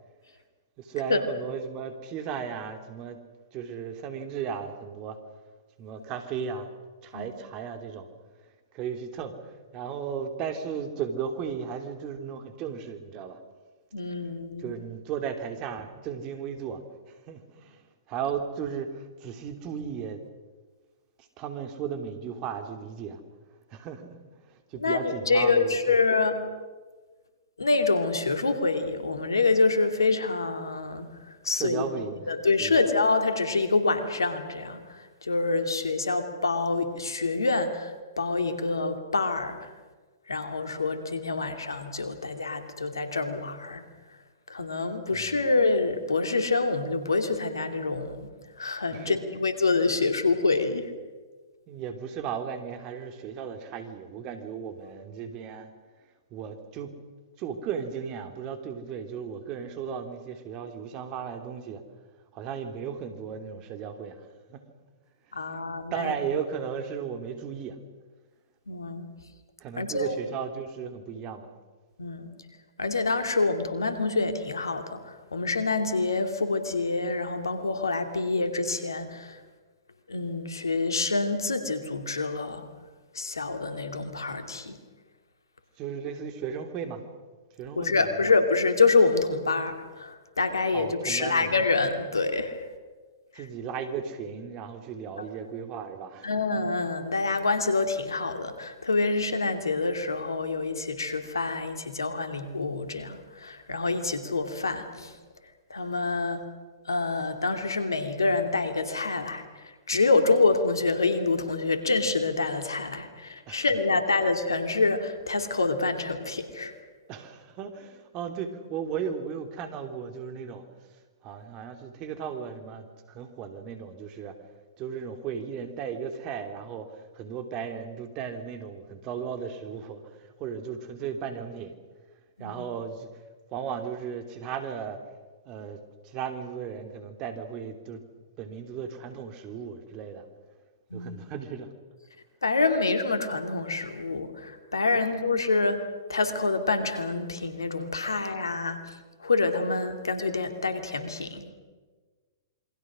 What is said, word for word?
虽然有很多什么披萨呀，什么就是三明治呀，很多什么咖啡呀、茶茶呀这种可以去蹭，然后但是整个会议还是就是那种很正式，你知道吧？就嗯，是你坐在台下正襟危坐，还要就是仔细注意他们说的每一句话去理解，就比那较紧张的你这个也是。是那种学术会议，我们这个就是非常社随交会议，意的，对对。社交，它只是一个晚上这样，就是学校包学院包一个伴儿，然后说今天晚上就大家就在这儿玩儿，可能不是博士生，我们就不会去参加这种很正襟危坐的学术会议。也不是吧，我感觉还是学校的差异。我感觉我们这边，我就就我个人经验啊，不知道对不对，就是我个人收到的那些学校邮箱发来的东西，好像也没有很多那种社交会啊。啊，当然也有可能是我没注意啊，嗯，可能而且各个学校就是很不一样吧。嗯，而且当时我们同班同学也挺好的，我们圣诞节、复活节，然后包括后来毕业之前，嗯，学生自己组织了小的那种 party，就是类似于学生会嘛，学生不是会是什么呀？不是不是，就是我们同班儿，大概也哦，就十来同班的，个人，对，自己拉一个群，然后去聊一些规划是吧？嗯嗯，大家关系都挺好的，特别是圣诞节的时候，有一起吃饭，一起交换礼物这样，然后一起做饭。他们呃当时是每一个人带一个菜来，只有中国同学和印度同学正式的带了菜来，剩下带的全是 Tesco 的半成品。哦，对，我我有我有看到过，就是那种，好像好像是 TikTok 什么很火的那种，就是就是这种会一人带一个菜，然后很多白人都带着那种很糟糕的食物，或者就是纯粹半成品，然后往往就是其他的呃其他民族的人可能带的会就是本民族的传统食物之类的，有很多这种。白人没什么传统食物，白人就是 Tesco 的半成品那种派啊，或者他们干脆点带个甜品。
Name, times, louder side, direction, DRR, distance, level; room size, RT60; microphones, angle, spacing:
voice 1, 0.8-3.2 3.5-5.2 5.8-6.7 7.0-8.1 8.7-13.4 14.6-16.8 17.1-17.8 18.1-20.2 21.4-23.2 23.7-24.2 24.5-26.0 31.5-32.8 45.1-45.4 48.9-49.4 51.7-55.7 56.3-56.9 57.4-61.8 62.3-64.6 65.3-67.8 69.6-71.5 85.8-87.0 87.6-88.3 90.7-91.6 93.3-96.4 113.5-113.7 117.1-120.6 121.2-124.4 124.8-131.7 132.4-133.1 133.5-135.0 135.4-138.0 138.4-140.2 140.9-141.7, right 7 dB, 35° right, 7 dB, 3.1 m, -35 dB
voice 2, 13.9-14.7 24.8-26.4 27.6-31.1 31.4-31.8 32.3-39.7 40.3-43.8 44.5-50.9 65.3-66.1 68.7-69.1 69.8-70.1 72.0-72.3 72.8-75.0 75.3-79.4 80.1-82.6 83.1-84.8 87.8-92.6 93.4-93.5 95.2-95.3 96.2-105.1 105.7-106.4 106.9-109.5 109.9-116.7 132.4-132.6 140.9-141.2 142.4-145.8 146.1-148.8 149.2-151.5, left 3 dB, 85° left, 8 dB, 2.8 m, -26 dB
27.5 x 23.5 x 6.3 m, 1.4 s
figure-of-eight pair, 115°, 2 cm